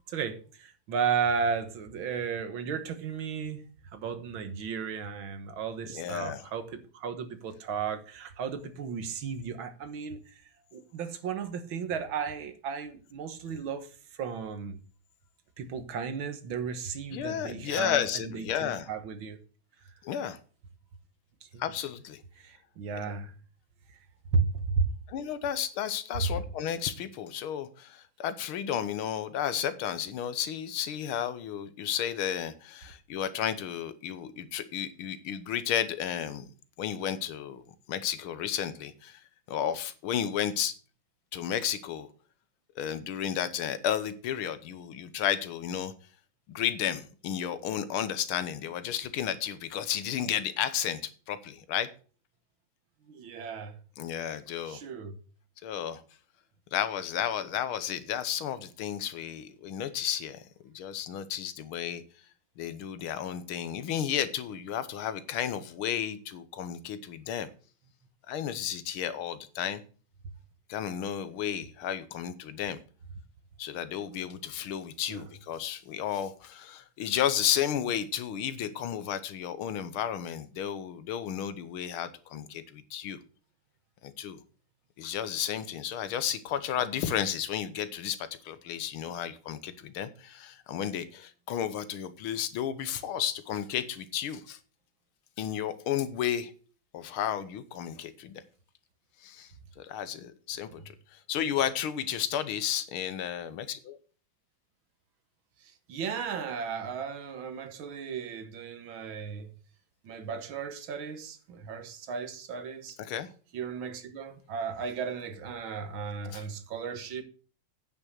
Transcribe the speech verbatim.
It's okay. But uh, when you're talking to me about Nigeria and all this stuff, Yeah. how people, how do people talk, how do people receive you? I, I mean, that's one of the things that I I mostly love from people kindness, the receive that Yeah. they have Yes. and they can Yeah. have with you. Yeah. Absolutely. Yeah. And you know that's that's that's what connects people. So that freedom, you know, that acceptance, you know, see see how you you say that you are trying to you you tr- you, you, you greeted um when you went to Mexico recently, of when you went to Mexico uh, during that uh, early period, you you try to you know greet them in your own understanding. They were just looking at you because you didn't get the accent properly, right? Yeah. Yeah, Joe. Sure. So that was that was that was it. That's some of the things we we notice here. We just notice the way they do their own thing. Even here too, you have to have a kind of way to communicate with them. I notice it here all the time. Kind of know a way how you communicate with them so that they will be able to flow with you, Yeah. because we all it's just the same way too. If they come over to your own environment, they will they will know the way how to communicate with you and too. It's just the same thing. So I just see cultural differences when you get to this particular place. You know how you communicate with them, and when they come over to your place, they will be forced to communicate with you in your own way of how you communicate with them. So that's a simple truth. So you are through with your studies in uh, Mexico. Yeah, I, I'm actually doing my my bachelor studies, my higher science studies Okay. here in Mexico. Uh, I got an ex- uh, uh, an scholarship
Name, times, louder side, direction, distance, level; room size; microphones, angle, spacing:
voice 1, 0.1-3.6 3.9-10.4 10.7-14.8 15.6-19.4 21.4-21.6 22.4-23.3 23.9-24.0 24.3-24.9 26.2-26.3 53.1-53.8 54.7-55.2 75.1-75.2 100.8-100.9 105.6-109.5 110.0-113.0 113.5-117.2, right 6 dB, 70° right, 2.0 m, -34 dB
voice 2, 5.9-6.4 17.1-18.9 20.0-20.4 21.6-22.2 23.1-23.2 25.1-36.5 36.8-37.6 37.9-39.2 39.5-40.8 41.3-42.1 42.8-45.9 46.5-51.0 51.3-51.9 54.0-54.8 55.6-56.0 56.7-62.0 62.6-67.5 68.3-69.8 70.7-72.8 73.6-83.2 84.0-84.4 85.0-94.6 95.4-96.5 96.9-98.4 99.2-99.5 99.8-100.8 101.1-104.0 113.0-113.3 116.3-116.4, left 9 dB, 80° left, 1.8 m, -32 dB
9.6 x 6.1 x 6.4 m
omnidirectional pair, 2.3 m